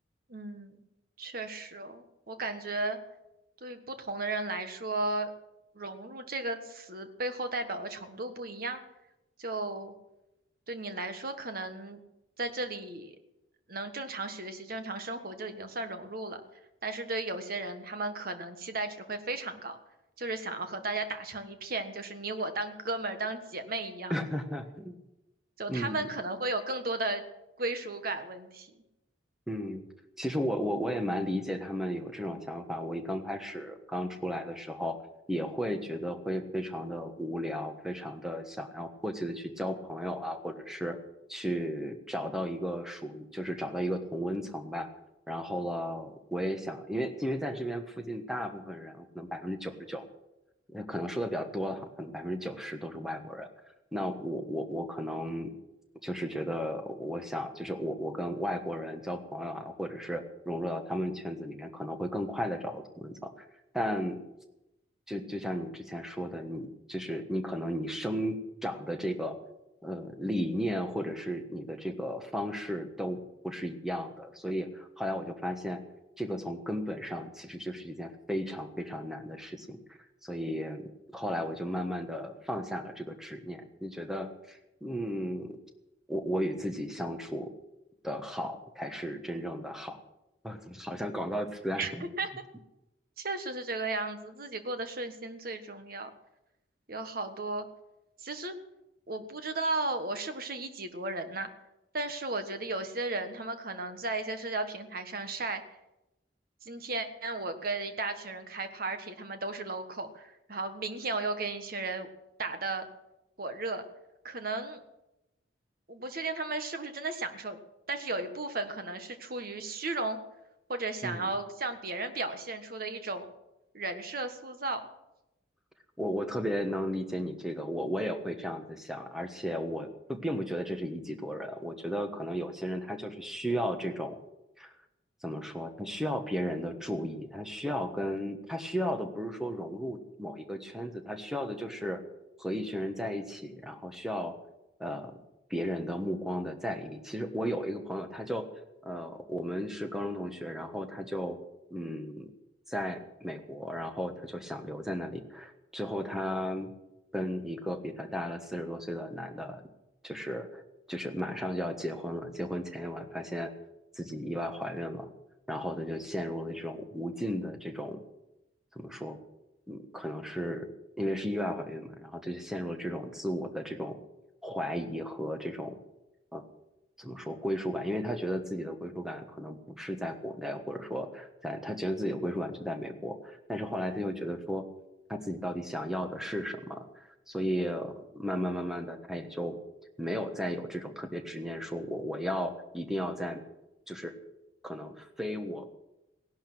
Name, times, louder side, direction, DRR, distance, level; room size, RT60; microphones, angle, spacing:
voice 1, 0.3-0.8 1.2-3.0 3.6-5.3 5.7-8.8 9.4-9.9 10.7-12.0 12.4-13.1 13.7-16.4 16.8-19.8 20.2-24.2 25.6-27.2 27.6-28.7 91.8-91.9 92.2-92.3 93.2-96.1 96.9-97.7 98.2-98.5 99.1-101.5 101.9-105.6 106.6-112.1 112.4-112.8 113.4-113.8 114.2-114.8 115.9-117.6 117.9-120.2 120.7-123.3 123.7-124.8, right 2 dB, 55° right, 8 dB, 1.5 m, -35 dB
voice 2, 24.1-25.0 25.7-26.1 29.5-29.8 30.2-35.0 35.3-41.0 41.3-44.9 45.3-50.1 50.7-53.5 53.9-55.5 56.0-63.3 63.7-64.2 65.1-69.4 69.8-75.8 76.2-79.8 80.2-85.6 86.1-87.5 88.0-90.0 90.4-92.0 121.0-121.3 126.0-134.2 134.6-134.7 135.2-142.0 142.4-144.3 144.8-145.1 145.5-148.5 148.8-151.4 151.7-152.3 152.7-156.7 157.1-159.6 160.0-160.6 160.9-163.5 163.9-165.1 165.5-168.0 168.7-169.2 169.7-170.7 171.0-174.0 174.4-175.8 176.3-176.4 177.0-184.7 185.1-189.6 190.0-193.4 193.9-194.1 194.6-195.7, equal, 5° right, 5 dB, 1.3 m, -35 dB
17.0 x 11.5 x 6.2 m, 0.92 s
head